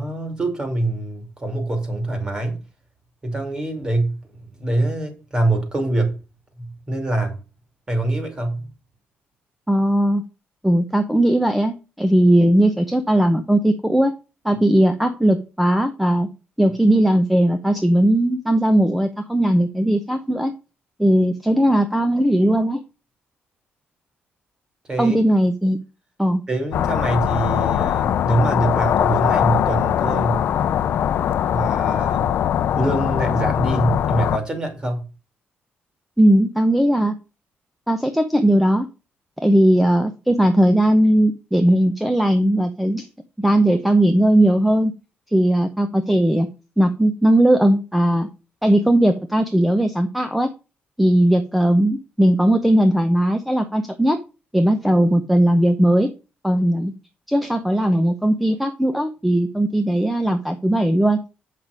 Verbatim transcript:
giúp cho mình có một cuộc sống thoải mái. Thì tao nghĩ đấy đấy là một công việc nên làm. Mày có nghĩ vậy không? Ờ, ừ, tao cũng nghĩ vậy á. Tại vì như kiểu trước tao làm ở công ty cũ ấy, tao bị áp lực quá và nhiều khi đi làm về và tao chỉ muốn nằm ra ngủ thôi, tao không làm được cái gì khác nữa ấy. Thì thế nên là tao mới nghỉ luôn ấy. Công Thế ty này thì ờ thế theo mày thì nếu mà được làm có bốn ngày một tuần thôi mà lương lại giảm đi thì mày có chấp nhận không? ừ, tao nghĩ là tao sẽ chấp nhận điều đó. Tại vì ờ, cái khoảng thời gian để mình chữa lành và thời gian để tao nghỉ ngơi nhiều hơn thì ờ, tao có thể nạp năng lượng. Và tại vì công việc của tao chủ yếu về sáng tạo ấy, thì việc ờ, mình có một tinh thần thoải mái sẽ là quan trọng nhất để bắt đầu một tuần làm việc mới. Còn ờ, trước tao có làm ở một công ty khác nữa, thì công ty đấy ờ, làm cả thứ bảy luôn.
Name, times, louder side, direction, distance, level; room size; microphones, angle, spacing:
voice 1, 0.0-2.6 3.2-6.2 6.6-7.4 7.9-8.6 24.9-25.2 26.5-30.4 31.5-32.3 32.7-35.1, right 2 dB, 20° right, 2.5 m, -24 dB
voice 2, 9.7-10.2 10.6-14.1 14.4-16.3 16.6-20.5 21.0-22.8 25.0-25.8 26.2-26.4 36.2-37.1 37.9-38.9 39.4-43.1 43.4-44.9 45.3-46.5 46.8-48.3 48.6-50.5 51.0-54.2 54.5-56.1 56.4-56.9 57.3-61.2, right 1 dB, 5° right, 0.7 m, -18 dB
sound 1, 26.7-34.4, left 10 dB, 60° left, 0.5 m, -21 dB
7.8 x 5.9 x 5.1 m
cardioid pair, 160°, 4 cm